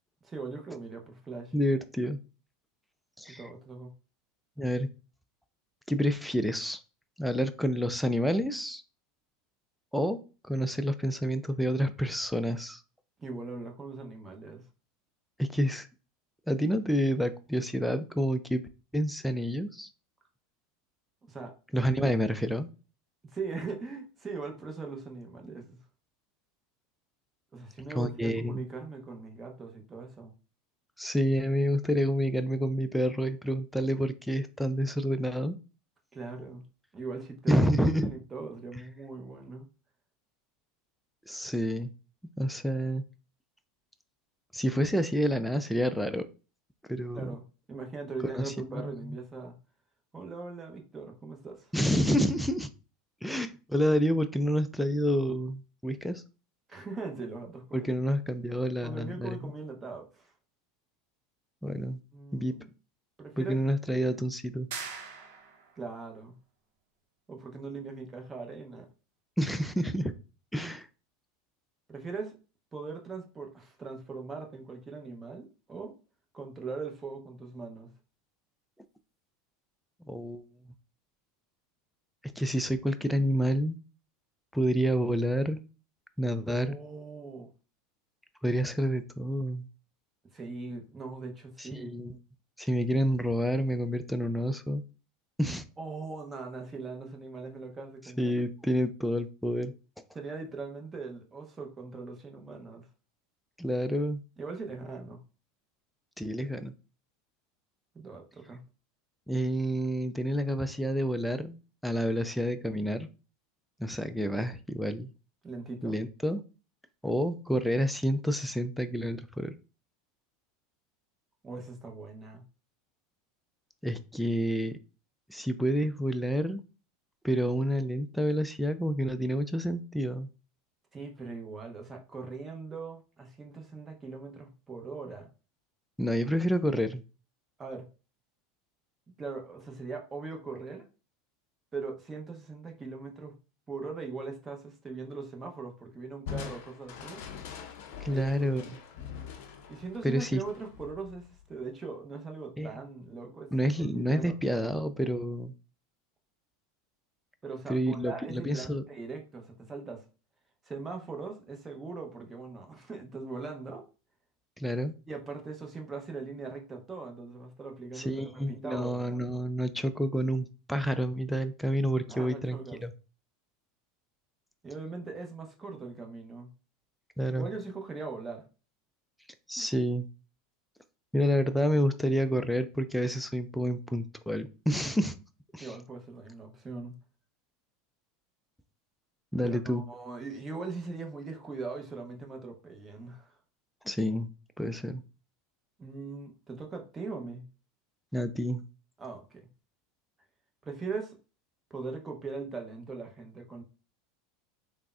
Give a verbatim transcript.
Sí, bueno, yo creo que me iría por Flash. Divertido. Te toco, te toco. A ver, ¿qué prefieres? ¿Hablar con los animales o conocer los pensamientos de otras personas? Igual hablar con los animales. Es que es, ¿a ti no te da curiosidad como qué piensan ellos? O sea, Los animales me refiero. sí, sí, igual por eso de los animales. O sea, sí me Como gustaría que comunicarme con mis gatos y todo eso. sí, a mí me gustaría comunicarme con mi perro y preguntarle por qué es tan desordenado. Claro. Igual si te lo conocen y todo, sería muy bueno. Sí, o sea, si fuese así de la nada sería raro, pero Claro. Imagínate ahorita entras a tu perro y le conociendo... empiezas a... Hola, hola, Víctor, ¿cómo estás? Hola Darío, ¿por qué no nos has traído whiskas? Sí, los gatos ¿Por qué comen. no nos has cambiado la, Ay, la mira cómo arena? comí enlatado. Bueno, Mm, Vip, ¿por qué ¿Prefieres? no nos has traído atuncito? Claro. ¿O por qué no limpias mi caja de arena? ¿Prefieres poder transpor- transformarte en cualquier animal o controlar el fuego con tus manos? Oh, es que si soy cualquier animal, podría volar, nadar, No. podría hacer de todo. Sí, no, de hecho sí. Si, si me quieren robar, me convierto en un oso. Oh, no, no, sí, la de los animales me lo acabas de convencer. Sí, tiene todo el poder. Sería literalmente el oso contra los cien humanos. Claro, Igual si les gano. sí, les gano. Toca, toca. Eh, tener la capacidad de volar a la velocidad de caminar, o sea que vas igual Lentito. lento, o correr a ciento sesenta kilómetros por hora. Oh, esa está buena. Es que si puedes volar, pero a una lenta velocidad, como que no tiene mucho sentido. Sí, pero igual, o sea, corriendo a ciento sesenta kilómetros por hora. No, yo prefiero correr. A ver, claro, o sea, sería obvio correr, pero ciento sesenta kilómetros por hora igual estás este, viendo los semáforos porque viene un carro o cosas así. Ahí Claro, escuchas. Y pero ciento sesenta si kilómetros por hora es, este, de hecho, no es algo eh, tan loco, es no es, no es cotidiano. despiadado, pero, Pero, o sea, pero y lo, volar pi- es lo pienso, literalmente directo, o sea, te saltas semáforos, es seguro porque, bueno, estás volando. claro. Y aparte eso siempre va a ser la línea recta todo, entonces va a estar aplicando el teorema de Sí, Pitágoras, no, ¿no? no, no choco con un pájaro en mitad del camino porque Ah, voy no chocas. tranquilo. Y obviamente es más corto el camino. Igual Claro, yo sí escogería volar. sí. Mira, la verdad me gustaría correr porque a veces soy un poco impuntual. Igual puede ser también una opción. Dale Pero tú. no, i- igual sí sería muy descuidado y solamente me atropellan. Sí, puede ser. Mm, ¿te toca a ti o a mí? A ti. Ah, ok. ¿Prefieres poder copiar el talento de la gente con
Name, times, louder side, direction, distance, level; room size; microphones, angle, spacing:
voice 1, 0.2-1.5 3.3-3.9 13.2-14.6 21.2-21.5 23.2-25.8 27.5-30.3 36.1-36.7 36.9-37.5 38.0-39.7 47.1-47.4 47.7-49.5 50.1-51.7 56.7-57.9 58.8-60.3 62.1-62.7 63.2-63.6 65.8-66.4 67.3-68.9 71.9-72.3 72.7-76.0 76.3-77.9 86.4-87.5 90.3-91.9 95.8-98.3 100.1-102.9 104.4-105.2 107.9-108.6 115.4-116.0 121.4-122.4 130.9-135.3 137.6-137.9 139.2-140.9 141.7-143.4 143.7-147.3 148.1-148.7 149.7-153.5 153.9-154.7 157.4-160.0 160.6-163.8 165.1-169.1 172.1-172.8 174.6-176.5 177.3-178.4 185.6-187.0 189.4-193.3 195.8-197.5 199.0-199.4 200.6-201.2 201.7-203.6, right 4 dB, 20° right, 0.8 m, -40 dB
voice 2, 1.5-2.2 3.2-3.4 4.6-4.9 5.9-6.8 7.2-8.8 9.9-12.8 15.4-15.9 16.5-18.6 18.9-19.9 21.7-22.7 27.9-28.7 31.0-35.6 37.5-38.1 41.3-41.9 42.4-43.0 44.5-46.2 46.9-47.3 48.3-48.8 51.7-52.7 53.2-56.2 57.7-59.5 61.6-62.0 62.3-62.5 63.4-64.7 69.4-70.1 70.5-70.9 80.1-80.4 82.4-83.8 84.5-85.6 86.2-86.8 88.4-89.7 91.6-92.2 92.6-94.8 95.4-95.6 98.2-99.7 103.6-104.2 106.2-106.7 109.3-111.6 111.8-113.1 113.8-115.1 115.8-116.4 117.0-119.5 123.8-124.8 125.3-126.6 127.2-130.3 136.0-137.0 148.0-148.6 150.0-150.4 152.6-152.7 153.5-155.5 157.7-158.8 164.6-164.9 168.0-172.9 177.2-177.5 179.5-180.1 181.1-185.1 185.5-185.7 189.3-189.8 193.9-194.3 194.6-195.0 198.1-198.6, equal, ahead, 0.3 m, -29 dB
sound 1, 64.7-65.8, right 5 dB, 70° right, 0.7 m, -41 dB
Crushing, 146.3-151.6, left 7 dB, 65° left, 0.5 m, -43 dB
3.4 x 2.0 x 2.4 m
hypercardioid pair, 95°, 0 cm